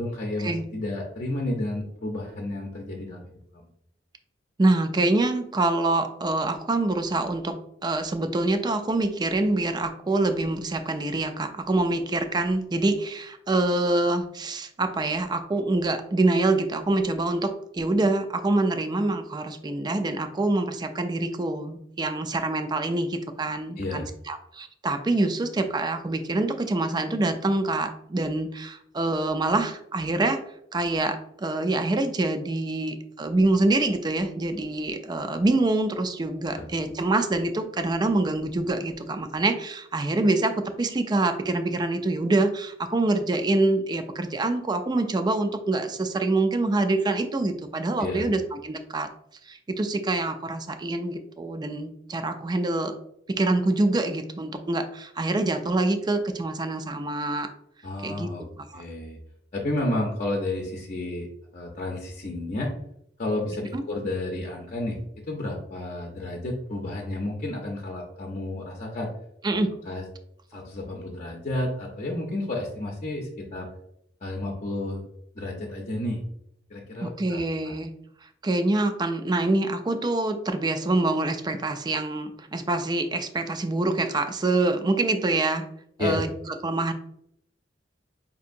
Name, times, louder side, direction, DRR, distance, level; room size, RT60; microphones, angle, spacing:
voice 1, 0.0-3.4 23.8-24.1 36.5-36.7 48.0-48.2 57.8-58.4 58.7-59.2 59.5-61.3 61.5-62.7 63.2-65.0 65.3-69.1 69.8-70.0 70.5-73.7 74.2-75.0 75.4-76.2 76.7-77.7 86.0-86.2, left 1 dB, 40° left, 0 dB, 0.6 m, -31 dB
voice 2, 4.6-30.4 30.7-49.1 49.5-52.9 53.3-57.5 58.0-58.3 58.6-58.8 63.7-63.8 69.4-69.7 77.0-77.9 78.4-85.7 86.0-86.3 86.6-86.9, right 2 dB, 25° right, 8 dB, 0.4 m, -25 dB
5.4 x 2.7 x 2.5 m, 0.73 s
head